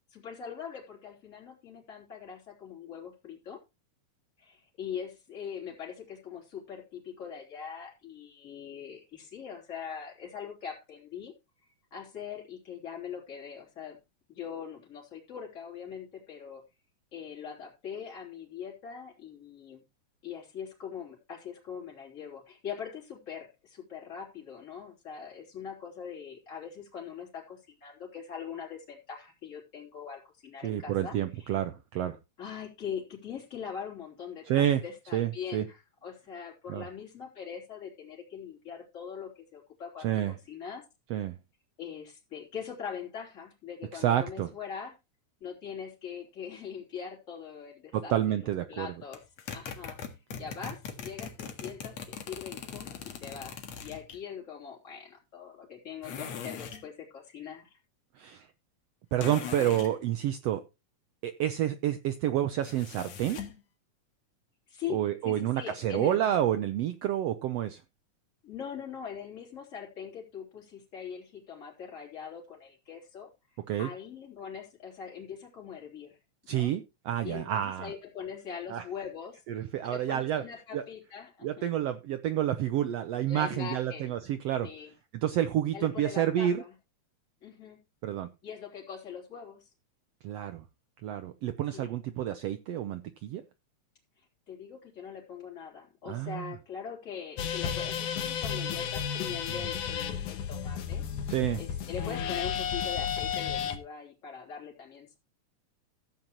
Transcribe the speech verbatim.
súper saludable porque al final no tiene tanta grasa como un huevo frito. Y es, eh, me parece que es como súper típico de allá y, y sí, o sea, es algo que aprendí a hacer y que ya me lo quedé. O sea, yo no, pues no soy turca, obviamente, pero eh, lo adapté a mi dieta y, y así es como, así es como me la llevo. Y aparte es súper, súper rápido, ¿no? O sea, es una cosa de, a veces cuando uno está cocinando, que es alguna desventaja que yo tengo al cocinar en Sí, por el casa, tiempo, claro, claro. ay, que, que tienes que lavar un montón de Sí, trastes sí, también. sí, O sea, por la claro. misma pereza de tener que limpiar todo lo que se ocupa Sí, cuando cocinas, sí, este, que es otra ventaja de que cuando comes exacto. fuera no tienes que, que limpiar todo el desastre, Totalmente los de acuerdo. platos. Ajá. Ya vas, llegas, te sientas, te sirven pum, y te vas. Y aquí es como, bueno, todo lo que tengo que hacer después de cocinar. Perdón, pero insisto, ¿e- ese, es- ¿este huevo se hace en sartén? ¿O, Sí, sí, o en sí, una sí. En el, cacerola o en el micro o cómo es? no, no, no, en el mismo sartén que tú pusiste ahí el jitomate rallado con el queso, ¿Ok? ahí le pones, o sea, empieza como a hervir, ¿no? Sí. Ah, Y ya. entonces ahí Ah, le pones ya los ah. huevos, le Ahora ya, pones ya, una ya, capita, ya tengo ajá, la, ya tengo la figura, la, la la imagen, ya la tengo imagen, así, claro. sí. Entonces el Ya juguito le pones empieza a la hervir. tapa, ujú, Perdón. y es lo que cose los huevos. Claro, claro. ¿Le pones Sí. algún tipo de aceite o mantequilla? Te digo que yo no le pongo nada. O sea, Ah, claro que, que lo puedes hacer cuando ya estás friendo el, el- el tomate. sí. Este, le puedes poner un poquito de aceite de oliva y para darle también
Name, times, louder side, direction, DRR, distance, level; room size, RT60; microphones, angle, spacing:
voice 1, 0.1-3.6 4.4-11.3 11.9-14.0 14.3-16.6 17.1-19.8 20.2-31.5 32.4-40.8 41.8-45.0 45.4-48.1 48.7-49.2 49.5-50.0 50.4-57.8 64.7-66.3 68.4-73.3 73.8-76.2 76.5-76.8 77.2-79.4 79.8-81.8 83.3-84.2 84.6-84.9 85.7-86.7 87.4-87.8 88.4-89.7 91.7-91.9 94.2-101.0 101.6-105.2, left 7 dB, 25° left, -2 dB, 3.8 m, -42 dB
voice 2, 30.6-32.2 34.5-34.8 35.1-35.6 36.7-36.8 40.0-40.3 41.1-41.3 43.9-44.5 47.9-48.9 58.2-58.5 59.1-60.6 61.2-63.4 64.9-67.8 73.7-73.9 76.5-77.9 78.7-78.8 79.5-80.4 80.7-80.8 81.4-84.7 85.1-86.6 88.0-88.3 90.2-90.6 91.0-93.4 96.1-96.5 101.3-101.6, right 11 dB, 70° right, 10 dB, 1.7 m, -29 dB
sound 1, 49.1-54.2 56.0-56.9 59.2-59.9 62.6-63.6, left 7 dB, 65° left, 2.6 m, -40 dB
sound 2, 97.4-103.8, left 8 dB, 85° left, 2.8 m, -33 dB
15.0 x 8.9 x 3.0 m, 0.26 s
omnidirectional pair, 3.4 m